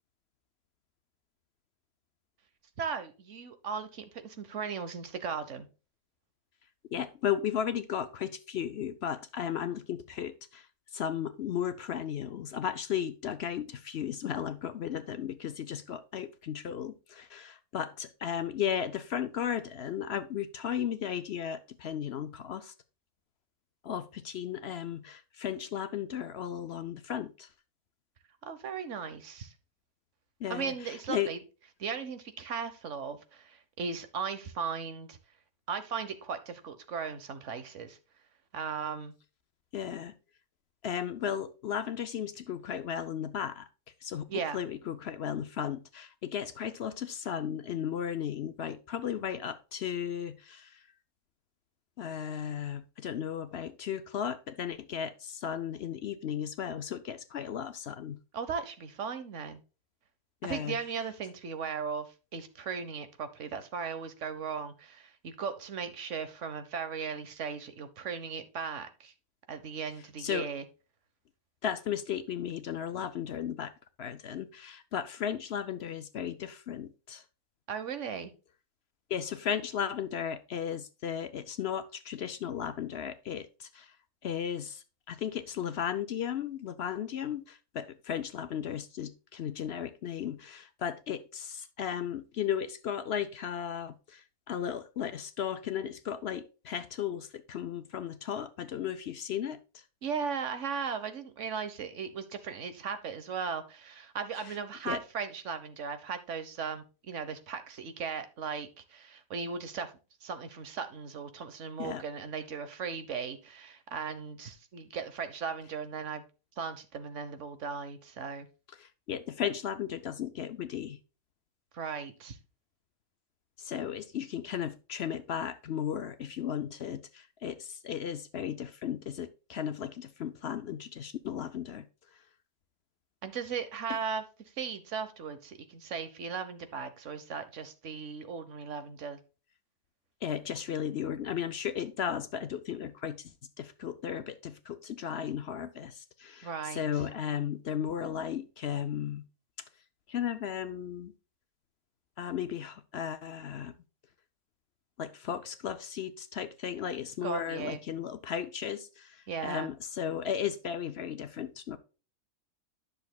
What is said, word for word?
So you are looking at putting some perennials into the garden? Yeah, well, we've already got quite a few, but um, I'm looking to put some more perennials. I've actually dug out a few as well. I've got rid of them because they just got out of control. But um, yeah, the front garden, I, we're toying with the idea, depending on cost, of putting um, French lavender all along the front. Oh, very nice. Yeah. I mean, it's lovely. The only thing to be careful of is I find I find it quite difficult to grow in some places. Um, yeah. Um, well, lavender seems to grow quite well in the back, so hopefully yeah. it would grow quite well in the front. It gets quite a lot of sun in the morning, right? Probably right up to uh, I don't know, about two o'clock, but then it gets sun in the evening as well, so it gets quite a lot of sun. Oh, that should be fine then. I think the only other thing to be aware of is pruning it properly. That's where I always go wrong. You've got to make sure from a very early stage that you're pruning it back at the end of the so year. That's the mistake we made on our lavender in the back garden. But French lavender is very different. Oh, really? Yeah, so French lavender is the, it's not traditional lavender. It is, I think it's lavandium, lavandium, but French lavender is just kind of generic name. But it's, um, you know, it's got like a, a little, like a stalk, and then it's got like petals that come from the top. I don't know if you've seen it. Yeah, I have. I didn't realise it, it was different in its habit as well. I've, I mean, I've had yeah. French lavender. I've had those, um, you know, those packs that you get like when you order stuff, something from Sutton's or Thompson and Morgan, yeah. and they do a freebie, and you get the French lavender, and then I planted them, and then they've all died. So yeah, the French lavender doesn't get woody, right? So it's, you can kind of trim it back more if you wanted. It's it is very different. It's a kind of like a different plant than traditional lavender. And does it have the seeds afterwards that you can save for your lavender bags, or is that just the ordinary lavender? Yeah, just really the ordinary. I mean, I'm sure it does, but I don't think they're quite as difficult. They're a bit difficult to dry and harvest. Right. So um, they're more like um, kind of um, uh, maybe uh, like foxglove seeds type thing. Like it's more like in little pouches. Yeah. Um, so it is very, very different.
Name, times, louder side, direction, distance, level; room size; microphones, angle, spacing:
voice 1, 2.8-5.7 28.4-29.5 30.5-31.4 31.8-35.2 35.7-38.0 38.5-39.1 44.3-44.6 58.3-59.6 60.4-69.1 69.5-70.6 77.7-78.3 100.0-109.9 110.2-116.2 116.6-118.5 121.7-122.4 133.2-134.2 134.6-139.2 146.4-146.8 157.2-157.8 159.3-159.7, right 6 dB, 60° right, 1.4 m, -37 dB
voice 2, 6.9-22.7 23.8-27.5 30.4-31.3 39.7-40.1 40.8-43.7 44.0-50.8 52.0-58.2 60.4-60.8 70.2-70.5 71.6-73.7 74.0-77.2 79.1-83.9 84.2-99.8 104.4-104.6 104.9-105.0 111.8-112.0 118.8-121.0 123.6-131.9 140.2-149.2 150.1-151.1 152.2-153.7 155.0-161.8, left 9 dB, 60° left, 0.7 m, -35 dB
10.5 x 6.7 x 2.3 m
omnidirectional pair, 1.5 m